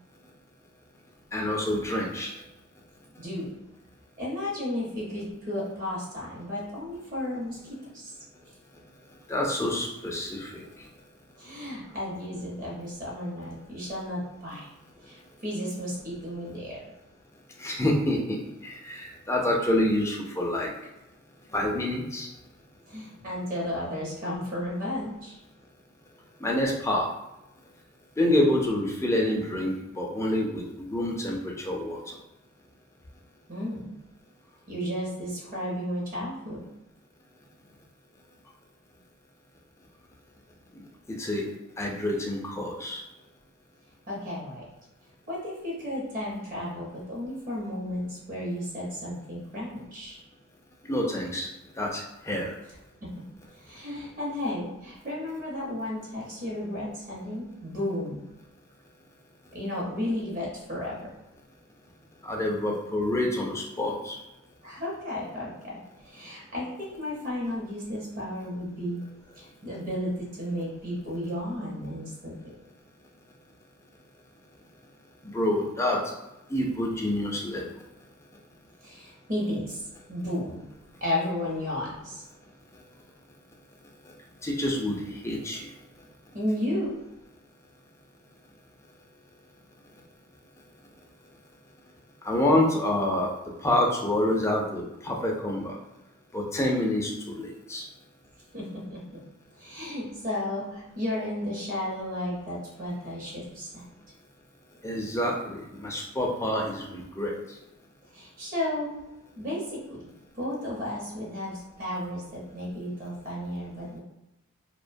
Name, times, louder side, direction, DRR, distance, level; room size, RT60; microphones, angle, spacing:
voice 1, 1.3-2.3 9.3-10.6 17.6-18.4 18.6-20.7 21.5-22.3 26.4-27.1 28.2-32.0 41.1-41.4 41.8-43.0 50.9-51.5 51.8-52.5 62.2-64.2 75.3-76.0 76.5-77.7 84.4-85.7 92.2-93.3 93.6-95.8 96.3-97.9 104.8-107.3, left 1 dB, 15° left, -1 dB, 0.4 m, -27 dB
voice 2, 3.2-3.6 4.2-8.1 11.4-14.7 15.0-16.8 22.9-25.4 28.3-28.6 33.5-33.9 34.7-36.6 44.1-44.6 45.3-50.2 53.0-53.1 53.5-58.2 59.5-61.1 64.6-69.0 69.4-72.5 78.8-80.6 81.0-82.2 86.3-86.9 98.5-99.2 99.6-103.8 108.1-109.0 109.4-110.0 110.4-114.0, left 1 dB, 40° right, -5 dB, 0.8 m, -33 dB
2.5 x 2.1 x 2.5 m, 0.95 s
head